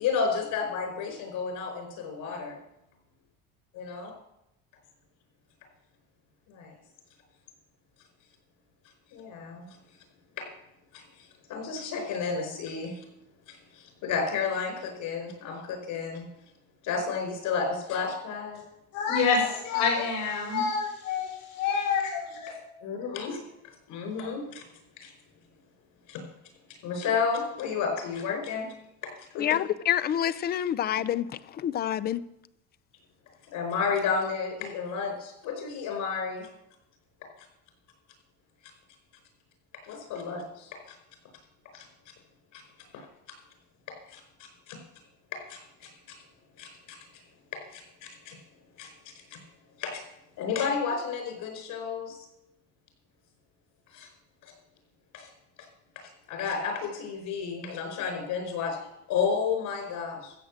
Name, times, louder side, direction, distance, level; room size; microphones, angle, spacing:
voice 1, 0.0-2.6 3.8-4.1 6.5-6.7 9.1-9.8 10.4-10.5 10.9-11.0 11.5-13.0 13.5-16.3 16.8-18.6 22.5-22.6 22.8-23.4 23.9-24.6 25.0-25.1 26.1-26.2 26.8-28.7 29.0-29.6 33.5-36.5 39.8-40.8 41.7-41.8 42.5-42.6 42.9-43.1 44.1-44.2 44.7-44.8 45.3-46.1 46.6-47.0 47.5-48.4 48.8-48.9 49.8-50.0 50.4-52.2 53.9-54.1 54.4-54.5 55.1-55.3 55.9-58.8 59.1-60.3, left 5 dB, 70° left, 4.9 m, -32 dB
voice 2, 18.9-22.5, left 5 dB, 85° left, 6.6 m, -27 dB
voice 3, 29.4-31.3 31.6-32.2, left 10 dB, 30° left, 0.5 m, -27 dB
14.5 x 7.7 x 7.3 m
cardioid pair, 150°, 32 cm